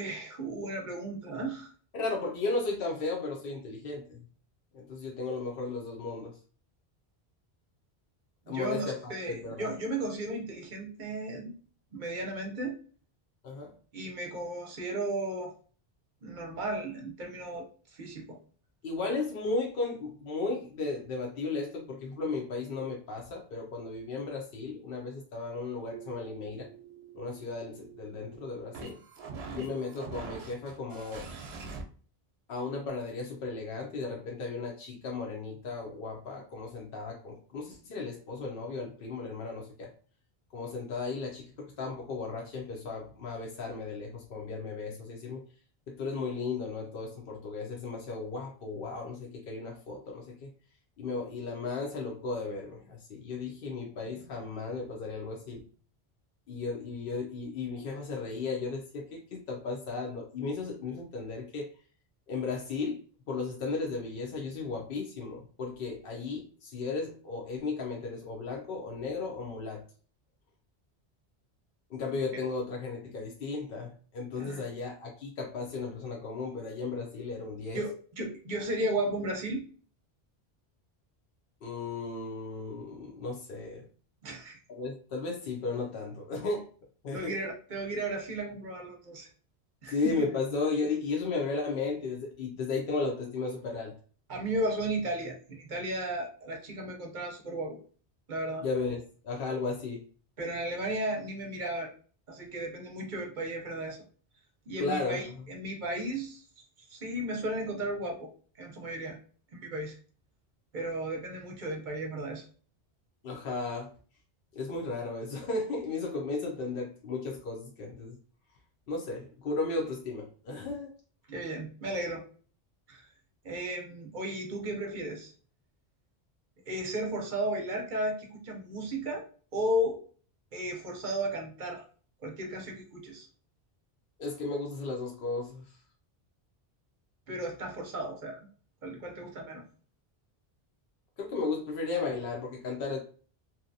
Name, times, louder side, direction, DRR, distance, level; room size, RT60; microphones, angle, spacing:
voice 1, 0.0-1.7 8.5-11.5 11.9-12.8 13.9-15.5 16.2-18.4 74.4-74.7 77.7-79.7 84.2-84.6 87.1-89.3 89.8-90.2 94.3-97.8 98.3-98.7 100.4-101.9 102.3-104.0 104.7-106.4 106.9-108.3 108.6-109.2 109.5-109.9 110.7-112.4 121.3-122.2 122.9-123.1 123.4-125.3 126.7-129.2 129.5-130.0 130.5-131.8 132.2-133.3 137.3-138.4 138.8-139.6, right 1 dB, 55° right, 1 dB, 0.7 m, -34 dB
voice 2, 1.9-4.2 4.7-6.4 8.5-9.7 13.4-13.7 18.8-26.7 27.2-29.0 29.5-31.3 32.5-39.9 40.5-45.4 45.9-50.5 51.0-55.6 56.5-61.7 62.3-63.0 63.3-69.8 71.9-77.8 81.6-83.9 84.7-86.7 87.0-87.5 89.9-93.9 98.6-100.0 104.8-105.2 113.2-113.9 114.6-118.2 118.9-120.9 134.2-135.6 141.2-143.0, left 3 dB, 65° left, 0 dB, 0.8 m, -35 dB
sound 1, 25.9-31.8, right 5 dB, 85° right, 0.8 m, -45 dB
2.7 x 2.2 x 2.5 m, 0.41 s
omnidirectional pair, 1.1 m